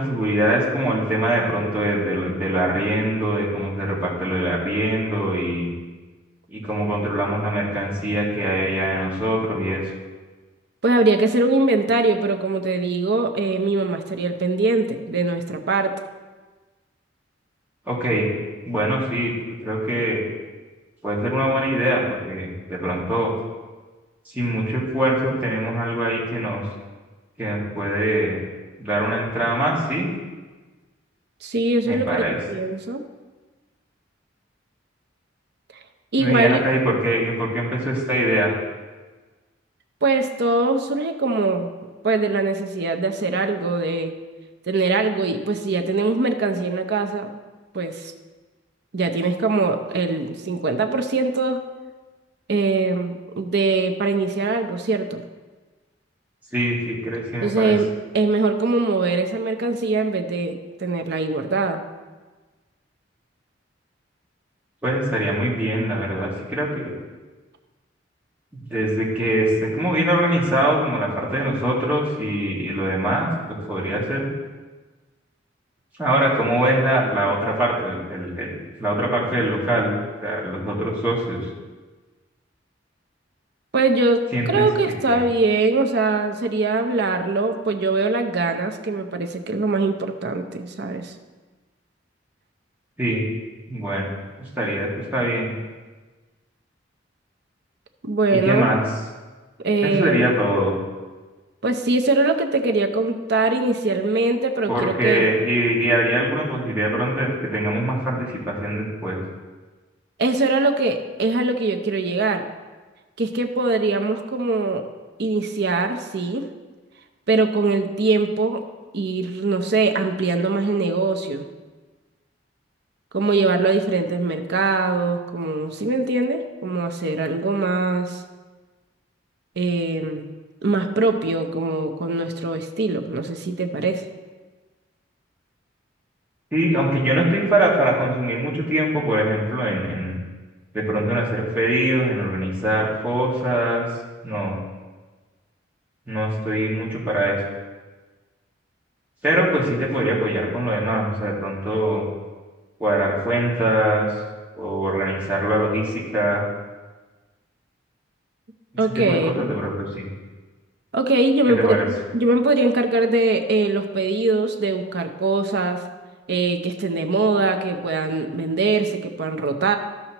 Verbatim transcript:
seguridad es como el tema de pronto de- del del arriendo, de cómo se reparte lo del arriendo y, y cómo controlamos la mercancía que hay allá de nosotros y eso. Pues habría que hacer un inventario, pero como te digo, eh, mi mamá estaría al pendiente de nuestra parte. Ok, bueno, sí, creo que puede ser una buena idea, porque de pronto, sin mucho esfuerzo, tenemos algo ahí que nos, que nos puede dar una entrada más, sí, Sí, eso es me lo que yo parece. pienso. No, y Igual, Ana, ¿y por qué, por qué empezó esta idea? pues todo surge como pues de la necesidad de hacer algo, de tener algo y pues si ya tenemos mercancía en la casa, pues ya tienes como el cincuenta por ciento eh, de, para iniciar algo, ¿cierto? Sí, sí, creo que me parece. Entonces es mejor como mover esa mercancía en vez de tenerla ahí guardada. Pues estaría muy bien, la verdad. Sí, creo que desde que esté como bien organizado, como la parte de nosotros y, y lo demás, pues podría ser. Ahora, ¿cómo ves la, la otra parte, el- el- el- la otra parte del local, o sea, los otros socios? Pues yo creo ¿Sientes que que, está que- bien, o sea, sería hablarlo, pues yo veo las ganas, que me parece que es lo más importante, ¿sabes? sí, bueno, estaría, está bien. ¿Y qué Bueno, más? Eso sería eh, todo. pues sí, eso era lo que te quería contar inicialmente, pero quiero que Porque, y, y habría alguna posibilidad de pronto de que tengamos más participación después. eso era lo que es a lo que yo quiero llegar, que es que podríamos como iniciar, sí, pero con el tiempo ir, no sé, ampliando más el negocio, como llevarlo a diferentes mercados, como, ¿sí me entiendes? Como hacer algo más, eh, más propio, como con nuestro estilo, no sé si te parece. Sí, aunque yo no estoy para, para consumir mucho tiempo, por ejemplo, en, en- de pronto en hacer pedidos, en organizar cosas, no, no estoy mucho para eso. Pero pues sí te podría apoyar con lo demás, o sea, de pronto cuadrar cuentas o organizar la logística, ese Ok, tipo de cosas de pronto sí. ok, yo ¿Qué me, te pod- parece? yo me podría encargar de eh, los pedidos, de buscar cosas eh, que estén de moda, que puedan venderse, que puedan rotar.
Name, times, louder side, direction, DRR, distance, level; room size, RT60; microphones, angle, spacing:
voice 1, 0.0-5.7 6.5-9.8 17.9-18.3 18.7-19.3 19.6-20.2 21.0-22.0 22.3-23.3 24.3-26.6 27.4-28.4 28.8-30.1 31.8-32.4 36.2-38.5 56.5-57.7 64.8-66.9 68.7-73.3 73.7-74.3 76.0-78.5 78.8-79.9 80.2-81.4 84.3-84.7 85.1-85.2 93.0-93.2 93.7-94.1 94.6-95.5 98.3-98.8 99.8-100.7 104.7-109.2 136.5-140.2 140.7-143.9 144.2-144.6 146.1-147.4 149.2-152.0 152.8-154.1 154.6-156.4 158.9-160.1 161.6-161.9, right 1 dB, 10° right, -7 dB, 2.1 m, -23 dB
voice 2, 10.8-15.9 31.4-33.0 36.1-36.6 40.0-41.7 42.0-44.1 44.7-47.3 47.7-48.1 48.9-51.6 52.5-55.2 57.4-57.9 58.1-61.8 83.7-84.2 84.5-91.1 98.0-98.7 99.6-100.3 101.6-105.3 110.2-112.5 113.2-114.8 115.2-116.4 117.3-118.6 118.9-121.5 123.1-128.2 129.6-130.3 130.6-134.0 158.8-159.5 160.9-165.8 166.3-169.7, right 3 dB, 60° right, 6 dB, 0.7 m, -22 dB
14.0 x 5.5 x 3.0 m, 1.3 s
head